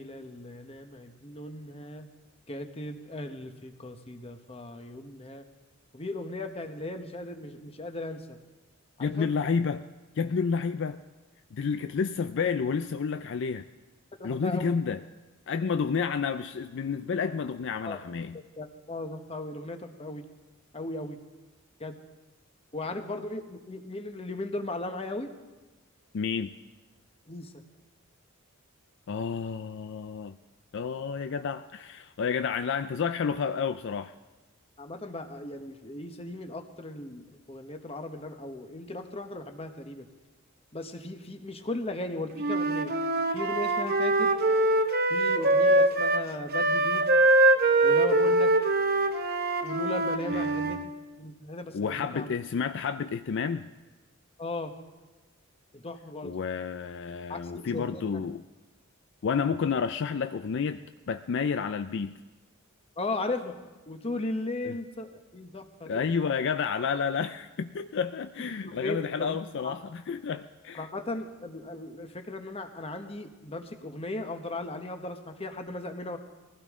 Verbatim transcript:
اللي أنا مجنونها كاتب ألف قصيدة في عيونها. وفي الأغنية بتاعت اللي هي مش قادر مش, مش قادر أنسى. يا ابن اللعيبة يا ابن اللعيبة، دي اللي كانت لسه في بالي ولسه أقول لك عليها. الأغنية دي جامدة، أجمد أغنية. أنا مش بالنسبة لي أجمد أغنية عملها حماقي. اه بالظبط أوي، الأغنية تحفة أوي أوي أوي بجد. وعارف برضه مين مين اللي اليومين دول معلقة معايا أوي؟ مين؟ ليسا. آه آه يا جدع آه يا جدع، لا أنت ذوقك حلو أوي بصراحة. عامة بقى يعني ليسا دي من أكتر المغنيات العرب اللي أنا، أو يمكن أكتر واحدة أنا بحبها تقريبا. بس في في مش كل الأغاني، ولا في كام أغنية. في أغنية اسمها فاكر، في أغنية اسمها بدي دوب، ولو أقول لك ولولا الملامح هذا بس. وحبة إيه، سمعت حبة اهتمام؟ آه تحفة برضه. و... وفي برضه، وأنا ممكن أرشح لك أغنية بتمايل على البيت. آه عارفها، وطول الليل تحفة. أيوه يا جدع، لا لا لا الأغاني دي حلوة أوي بصراحة. عامة الفكرة إن أنا أنا عندي بمسك أغنية أفضل أعلق عليها، أفضل أسمع فيها لحد ما أزهق منها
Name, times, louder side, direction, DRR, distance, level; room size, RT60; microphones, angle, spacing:
voice 1, 0.0-2.1 2.5-5.4 5.9-8.4 9.0-9.3 14.2-14.7 17.8-18.0 18.6-20.2 20.7-21.2 21.8-22.0 22.7-25.3 27.3-27.6 34.8-40.1 40.7-42.9 43.3-44.3 45.1-47.1 47.8-48.5 49.6-50.8 51.2-52.3 54.4-54.7 55.7-56.3 57.3-58.2 63.0-63.6 63.9-66.3 68.6-69.4 69.6-69.7 70.7-76.2, left 2 dB, 25° left, 6 dB, 1.1 m, -37 dB
voice 2, 9.0-9.8 10.2-11.0 11.5-13.6 14.2-15.0 15.5-18.4 26.1-26.5 29.1-30.4 30.7-34.1 50.3-50.8 51.7-53.7 56.2-58.4 59.2-62.2 64.6-64.7 65.9-70.9, left 6 dB, 55° left, 10 dB, 0.4 m, -30 dB
Wind instrument woodwind instrument, 42.4-46.3 46.5-50.8, right 2 dB, 45° right, 0.9 m, -23 dB
22.0 x 15.5 x 3.7 m, 1.2 s
head